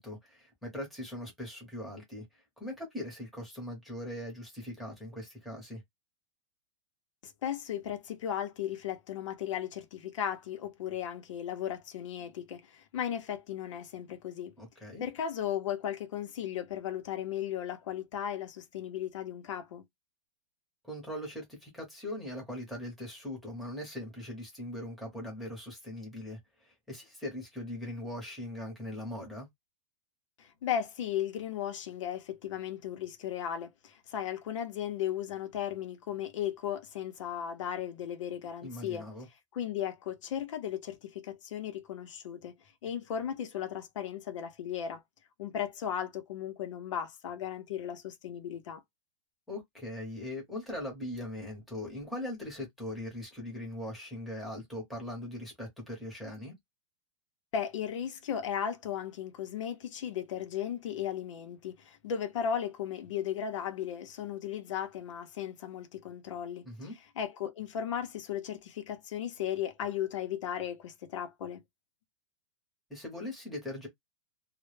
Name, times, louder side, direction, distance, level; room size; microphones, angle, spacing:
voice 1, 0.0-5.8 14.6-15.0 20.8-29.5 38.6-39.3 49.5-56.6 66.6-66.9 72.9-73.9, left 1 dB, ahead, 0.8 m, -40 dB
voice 2, 7.2-14.5 15.0-19.8 30.4-39.1 39.5-42.5 42.8-45.0 45.4-48.8 57.5-66.7 67.2-71.6, left 9 dB, 75° left, 0.6 m, -36 dB
2.1 x 2.1 x 3.1 m
supercardioid pair, 175°, 16 cm